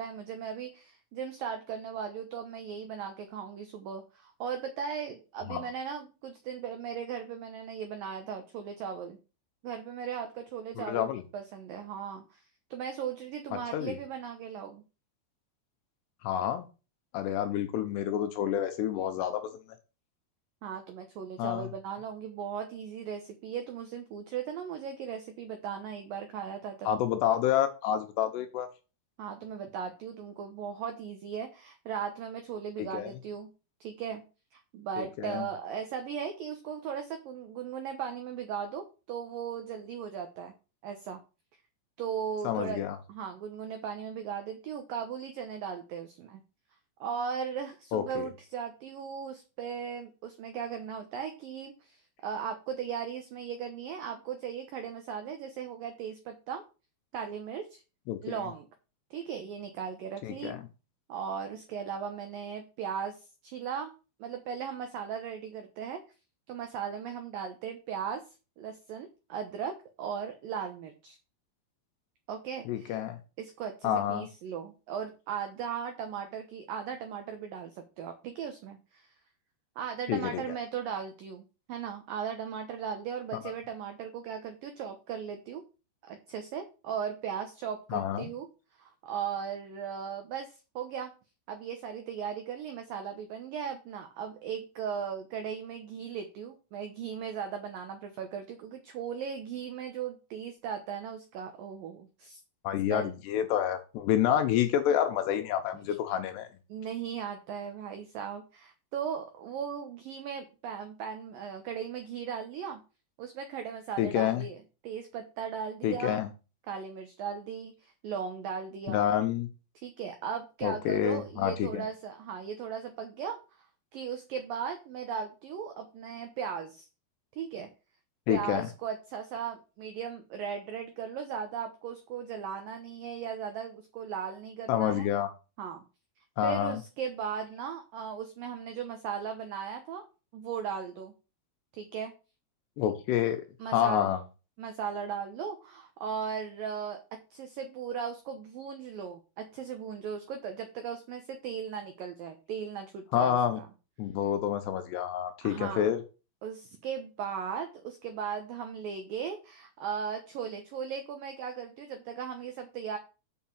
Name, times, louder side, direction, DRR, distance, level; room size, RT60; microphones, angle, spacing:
voice 1, 0.0-9.2 9.6-11.1 11.3-12.4 12.7-14.8 20.6-26.9 29.2-33.5 33.8-34.2 34.5-40.5 40.8-41.2 42.0-42.8 43.1-46.4 47.0-56.6 57.1-57.8 58.2-58.7 59.1-60.5 61.1-63.9 64.2-66.0 66.5-68.2 68.6-71.2 72.3-73.0 73.4-79.1 79.8-85.6 86.0-88.5 88.8-91.1 91.5-102.4 102.9-103.1 106.7-112.8 113.2-114.6 114.8-116.2 116.7-119.1 119.8-123.7 123.9-126.9 127.4-127.7 128.3-135.1 135.6-135.8 136.4-140.0 140.3-141.1 141.7-142.1 143.6-144.2 144.6-147.0 147.3-153.6 155.4-155.9 156.4-163.0, right 7 dB, 70° right, 5 dB, 2.2 m, -37 dB
voice 2, 10.8-11.2 13.5-14.0 16.2-16.7 17.1-19.6 21.4-21.7 26.9-28.7 32.8-33.1 35.0-35.5 42.4-43.0 47.9-48.3 58.1-58.2 60.2-60.6 72.7-73.2 73.8-74.3 80.1-80.4 83.3-83.4 87.9-88.3 102.6-106.5 114.0-114.4 115.8-116.3 118.9-119.5 120.6-121.9 128.3-128.7 134.7-135.3 136.4-136.8 142.8-143.4 143.7-144.2 153.1-153.6 154.0-156.0, left 10 dB, 75° left, 7 dB, 2.9 m, -28 dB
7.2 x 5.8 x 7.3 m, 0.32 s
omnidirectional pair, 5.3 m